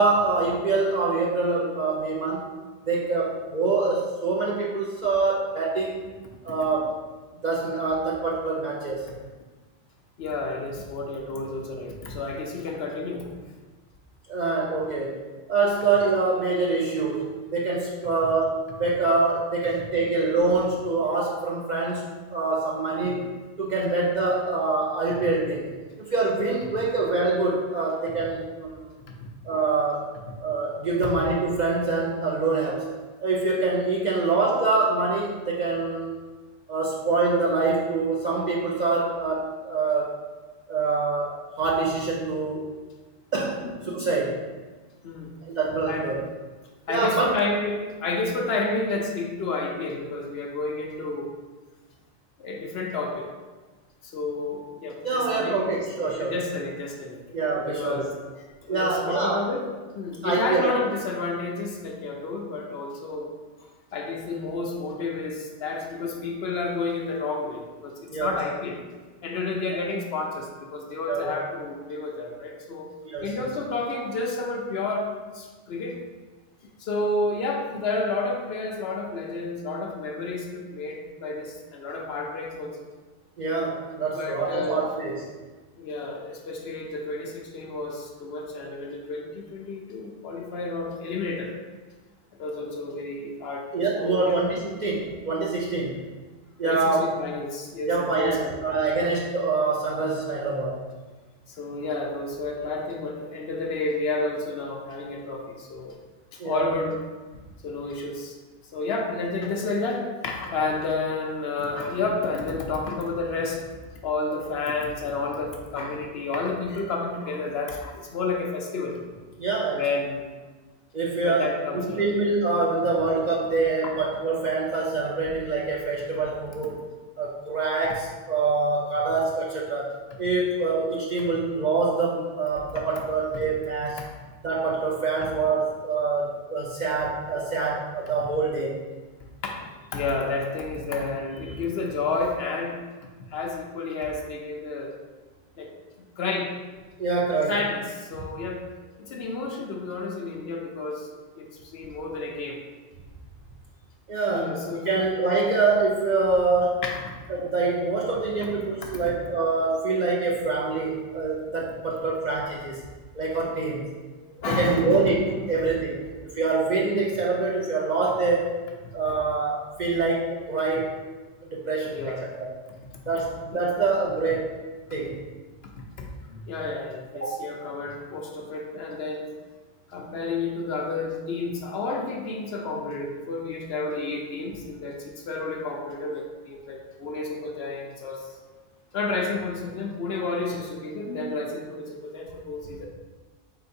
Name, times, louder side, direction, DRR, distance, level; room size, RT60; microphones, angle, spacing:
voice 1, 0.0-2.5 2.9-6.0 6.4-6.9 7.4-9.0 14.3-15.2 15.5-23.2 23.6-25.7 26.0-28.8 29.4-30.1 30.4-32.8 33.2-36.2 36.7-40.1 40.7-42.8 43.3-44.4 45.4-46.2 46.9-47.3 55.0-56.4 57.3-58.1 58.7-59.4 60.2-60.7 68.1-68.4 69.7-69.8 71.1-71.3 73.0-73.5 83.4-85.3 93.7-96.0 96.6-97.2 97.9-100.8 106.4-106.7 119.4-119.8 120.9-126.8 127.2-129.9 130.2-134.0 134.4-138.8 147.0-147.5 148.1-148.2 154.1-154.5 154.9-156.8 157.3-162.8 163.1-163.9 164.5-165.2 165.5-168.6 168.9-170.9 171.5-172.5 173.1-174.6 174.9-175.2 177.2-177.5, right 3 dB, 55° right, -5 dB, 0.5 m, -25 dB
voice 2, 10.2-13.3 23.0-23.2 27.8-27.9 43.6-43.7 45.0-45.3 45.9-46.1 46.9-51.3 52.4-53.3 54.0-57.2 57.7-58.1 58.6-59.7 59.9-63.3 63.9-68.8 69.2-72.9 73.2-76.0 76.6-82.8 84.2-84.8 85.8-91.5 92.3-93.6 94.0-94.4 96.6-98.6 101.5-106.0 106.3-107.0 107.6-108.3 108.7-113.6 114.0-119.0 119.7-120.3 121.2-122.1 135.2-135.3 139.4-142.8 143.3-145.0 145.6-145.7 146.0-146.5 147.5-148.6 149.0-151.1 151.3-152.6 154.2-154.9 156.8-157.2 158.4-158.5 164.2-165.1 171.9-172.2 173.5-173.6 176.0-179.3 179.9-188.3 188.9-192.9, left 3 dB, 65° left, 1 dB, 0.8 m, -30 dB
4.2 x 3.8 x 2.7 m, 1.3 s
omnidirectional pair, 1.2 m